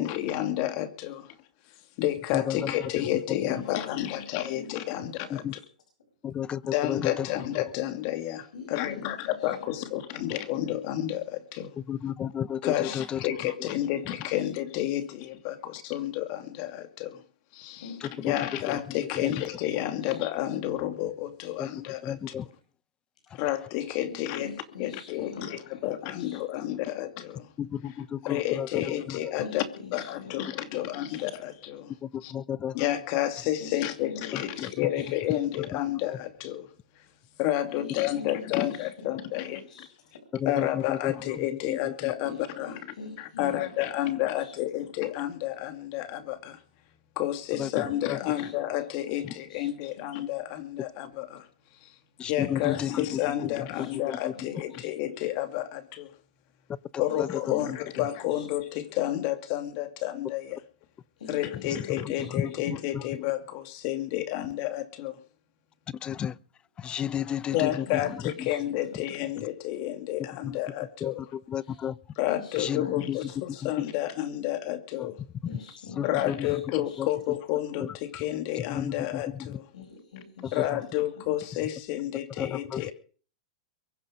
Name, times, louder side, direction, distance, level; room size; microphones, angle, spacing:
voice 1, 0.0-1.3 2.0-5.4 6.6-11.7 12.6-17.2 17.5-17.9 18.2-22.5 23.4-27.5 27.8-29.6 29.9-31.9 32.2-32.3 32.7-36.7 37.4-39.6 40.5-42.8 43.2-46.6 47.2-51.5 51.8-51.9 52.3-56.1 57.0-60.6 61.3-65.2 67.5-71.2 72.2-75.2 76.0-79.7 80.5-82.9, left 13 dB, 50° left, 2.6 m, -30 dB
voice 2, 2.3-2.7 3.1-3.5 5.3-5.5 6.2-7.3 11.9-13.2 18.0-18.4 19.2-19.3 21.6-21.7 22.0-22.5 27.6-28.9 32.0-32.7 34.3-34.9 36.1-36.2 40.3-42.1 47.6-47.7 52.2-53.0 53.4-53.5 53.9-54.3 57.2-57.3 57.7-57.8 61.9-62.0 62.3-62.5 66.0-66.4 66.8-68.0 68.4-68.5 70.4-70.6 71.0-72.0 72.6-73.2 73.6-73.7 76.0-76.6 77.0-77.1 78.7-79.6 82.4-82.9, left 9 dB, 25° left, 0.7 m, -32 dB
voice 3, 3.5-5.1 5.4-5.5 8.5-9.5 9.8-9.9 12.8-13.2 13.8-13.9 17.8-18.4 18.9-19.4 20.0-20.1 24.0-26.3 29.4-30.3 30.8-31.2 33.6-34.1 34.5-34.7 35.0-35.1 37.8-38.8 39.1-39.8 42.2-43.7 44.4-44.5 44.8-44.9 47.5-48.5 49.0-49.1 49.5-49.6 52.5-53.0 53.7-53.8 54.3-54.8 57.1-57.2 57.4-58.4 61.2-61.7 62.1-62.2 67.3-68.5 71.6-71.8 72.3-72.5 72.8-73.2 73.6-73.7 75.4-76.1 76.4-76.5 76.9-77.0 79.7-80.6, left 4 dB, 80° left, 5.7 m, -44 dB
23.0 x 10.0 x 5.2 m
hypercardioid pair, 115°, 4 cm